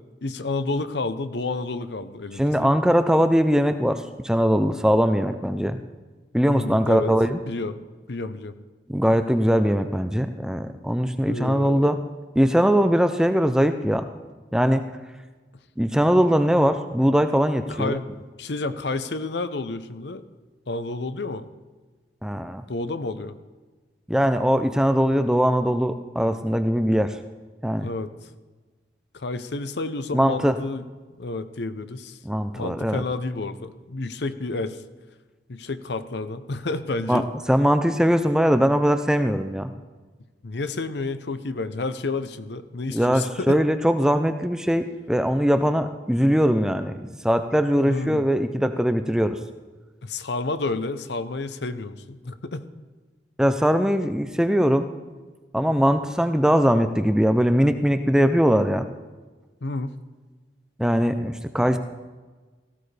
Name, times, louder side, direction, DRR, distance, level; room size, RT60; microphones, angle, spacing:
voice 1, 0.2-2.7 6.5-7.1 7.5-7.8 8.1-8.5 11.3-11.9 17.7-18.1 18.4-20.2 20.7-21.5 22.7-23.3 27.8-28.1 29.1-30.8 31.2-32.2 32.5-34.8 35.5-37.3 40.4-43.6 47.8-48.3 50.0-52.7 59.6-60.0, left 3 dB, 70° left, 12 dB, 0.7 m, -30 dB
voice 2, 2.4-5.8 6.3-7.4 8.9-12.0 12.4-14.1 14.5-14.8 15.8-18.0 22.2-22.6 24.1-27.2 27.6-27.9 30.1-30.6 32.2-33.0 37.1-37.2 37.5-39.7 42.9-46.9 47.2-49.4 53.4-54.9 55.5-58.8 60.8-61.8, equal, 5° right, 8 dB, 0.5 m, -21 dB
17.5 x 15.0 x 3.4 m, 1.3 s
head